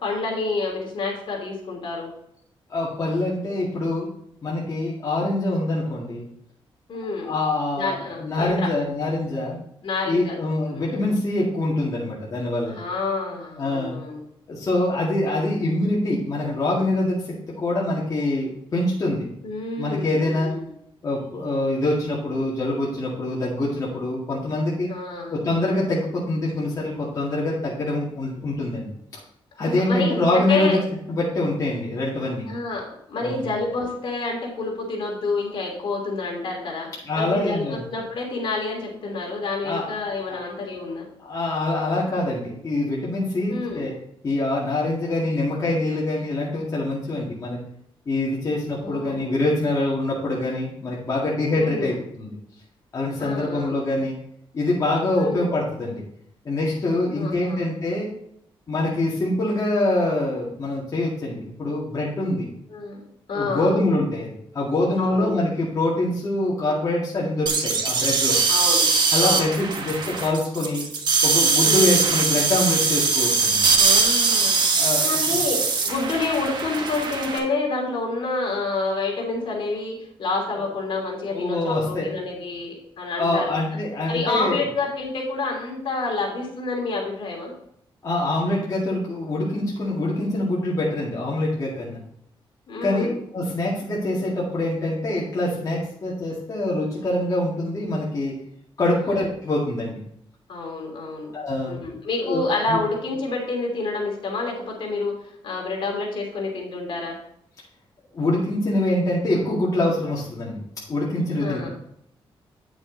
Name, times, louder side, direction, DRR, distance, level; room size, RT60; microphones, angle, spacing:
voice 1, 0.0-2.1 6.9-7.3 7.8-8.7 9.8-10.4 10.7-11.0 12.7-14.2 19.4-20.7 24.9-25.4 29.6-30.8 32.5-36.9 37.1-41.1 43.5-43.9 48.7-49.3 51.5-52.0 53.2-53.8 55.2-55.5 57.1-57.7 62.7-63.7 65.0-65.3 68.5-68.9 69.2-69.5 71.6-72.0 73.7-74.6 75.0-83.5 84.1-87.5 92.7-93.1 98.9-99.2 100.5-101.3 101.7-105.2 105.4-107.2 111.4-111.7, left 3 dB, 60° left, -1 dB, 2.9 m, -28 dB
voice 2, 2.7-4.1 4.4-6.3 7.2-9.6 10.1-12.7 13.6-14.0 14.5-17.2 17.6-19.3 19.8-20.5 21.0-24.9 25.3-28.9 29.6-30.8 31.1-32.5 33.2-33.3 37.1-37.8 39.6-39.9 40.3-40.4 41.2-43.9 44.2-47.6 48.1-52.3 52.9-54.2 54.5-56.0 56.4-58.1 58.7-62.5 63.3-68.4 69.1-70.8 71.2-73.6 74.8-75.4 81.3-82.2 83.2-84.6 88.0-92.0 92.8-93.1 93.3-98.3 98.8-100.0 101.3-101.7 102.2-102.4 102.7-102.8 108.1-110.6 110.9-111.7, left 2 dB, 35° left, -6 dB, 2.0 m, -24 dB
sound 1, 67.5-77.4, right 4 dB, 50° right, 1.4 m, -21 dB
9.6 x 6.2 x 4.0 m, 0.73 s
wide cardioid pair, 150°, 10 cm